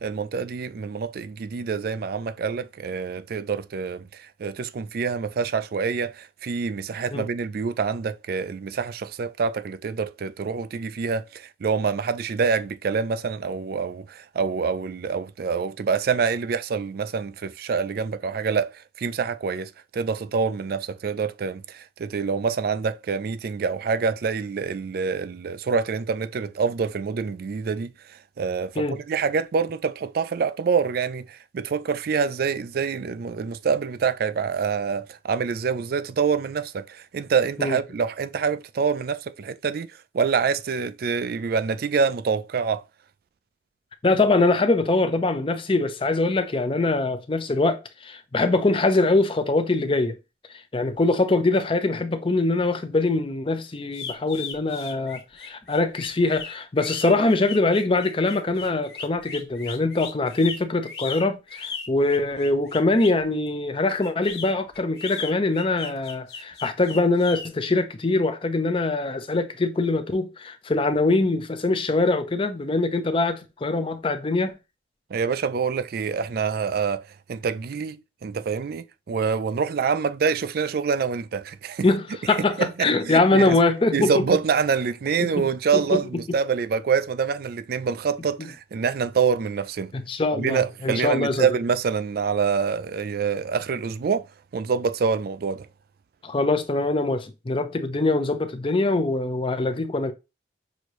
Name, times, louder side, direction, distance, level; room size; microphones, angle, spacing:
voice 1, 0.0-42.8 75.1-81.9 82.6-83.6 83.9-89.9 90.3-94.3 94.5-95.7, right 5 dB, 55° right, 0.4 m, -26 dB
voice 2, 44.0-50.2 50.5-74.6 81.8-84.2 85.2-85.5 85.7-86.0 89.9-91.5 96.2-100.1, left 2 dB, 30° left, 0.5 m, -23 dB
sound 1, 53.9-63.2 64.0-67.5, left 6 dB, 65° left, 1.3 m, -37 dB
6.2 x 2.7 x 3.0 m
head